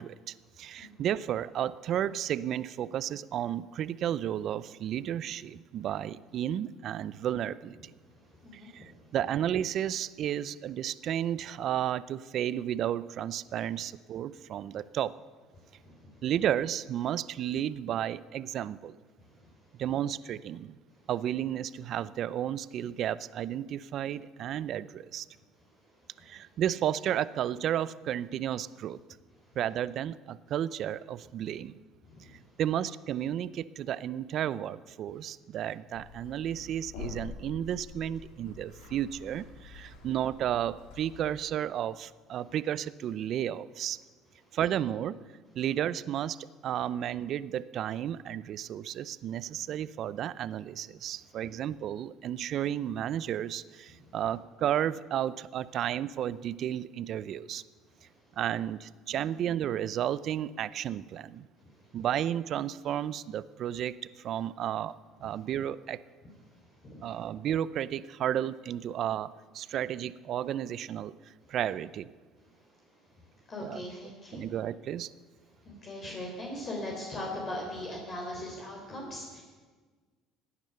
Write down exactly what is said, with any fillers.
to it. Therefore, our third segment focuses on critical role of leadership by in and vulnerability. The analysis is destined uh, to fail without transparent support from the top. Leaders must lead by example, demonstrating a willingness to have their own skill gaps identified and addressed. This fosters a culture of continuous growth rather than a culture of blame. They must communicate to the entire workforce that the analysis is an investment in their future, not a precursor of a precursor to layoffs. Furthermore, leaders must uh, mandate the time and resources necessary for the analysis. For example, ensuring managers uh, carve out a time for detailed interviews and champion the resulting action plan. Buy-in transforms the project from a, a bureau, a bureaucratic hurdle into a strategic organizational priority. Okay, thank Can you. you go ahead, please? Okay, sure thing. So let's talk about the analysis outcomes.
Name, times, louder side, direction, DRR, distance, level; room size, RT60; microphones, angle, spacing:
voice 1, 0.0-7.9 8.5-15.1 16.2-19.0 19.8-20.8 21.1-25.3 26.2-29.0 29.6-31.7 32.3-44.0 44.5-45.2 45.5-57.6 58.4-61.5 61.9-64.9 65.2-66.0 67.0-71.1 71.5-72.1 73.6-73.8 74.3-75.1, right 10 dB, 55° right, 17 dB, 0.5 m, -32 dB
voice 2, 8.3-8.9 15.8-16.0 19.3-19.5 32.0-32.4 44.6-44.7 51.4-51.5 59.1-59.2 61.6-61.7 65.2-65.3 66.8-67.1 73.2-74.5 75.6-79.4, left 1 dB, 40° left, 0 dB, 3.8 m, -40 dB
sound 1, 35.9-41.4, left 5 dB, 80° left, 2.3 m, -47 dB
15.5 x 9.7 x 6.9 m, 1.4 s
supercardioid pair, 90°, 0 cm